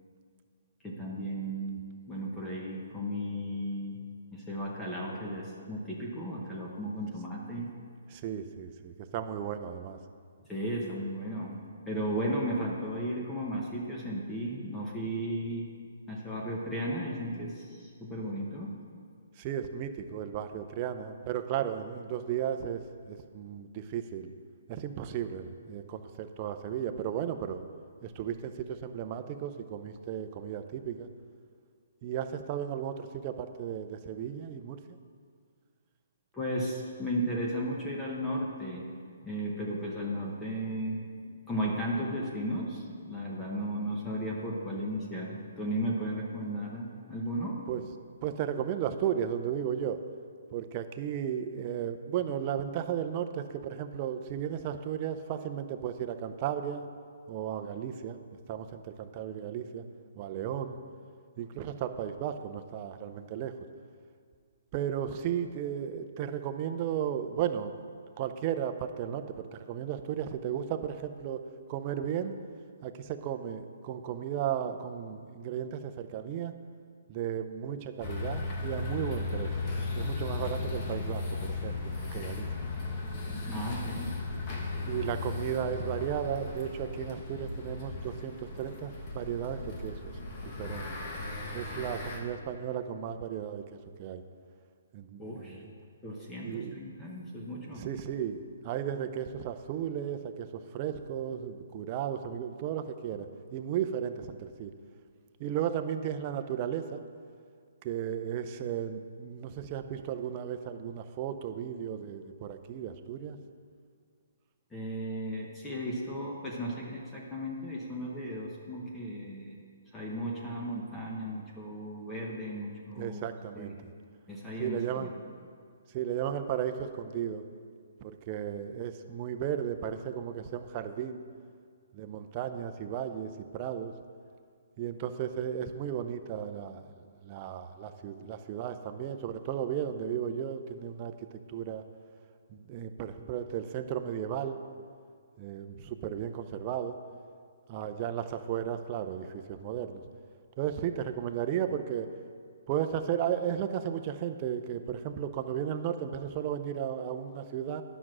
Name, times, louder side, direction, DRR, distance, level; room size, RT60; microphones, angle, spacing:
voice 1, 0.8-4.0 4.3-7.7 10.5-11.6 11.9-15.7 16.1-18.8 36.3-38.9 39.2-41.0 41.5-47.6 83.3-84.1 95.2-95.6 96.0-97.9 114.7-119.6 119.9-123.3 123.5-123.8 124.3-125.1, equal, 10° left, -4 dB, 1.0 m, -35 dB
voice 2, 8.1-10.0 19.4-22.8 23.1-24.3 24.7-27.6 28.0-31.1 32.0-35.0 47.7-47.8 48.2-50.0 50.5-56.8 57.3-58.2 58.5-59.8 60.2-60.8 61.4-63.5 64.7-67.7 68.2-71.4 71.7-72.4 72.8-76.5 77.1-79.5 79.9-82.5 84.8-90.0 90.4-90.9 91.5-94.2 94.9-95.7 96.4-96.8 97.8-98.4 98.6-104.7 105.4-107.0 107.8-113.4 123.0-123.7 124.6-125.1 125.9-127.4 128.0-131.2 131.9-133.9 134.8-141.1 141.5-141.8 142.5-144.6 145.4-147.0 147.7-150.0 150.6-152.1 152.7-157.8, right 9 dB, 30° right, 8 dB, 0.5 m, -34 dB
sound 1, 78.0-92.2, left 3 dB, 30° left, 1.3 m, -36 dB
9.9 x 6.1 x 6.2 m, 2.1 s
hypercardioid pair, 160°, 0 cm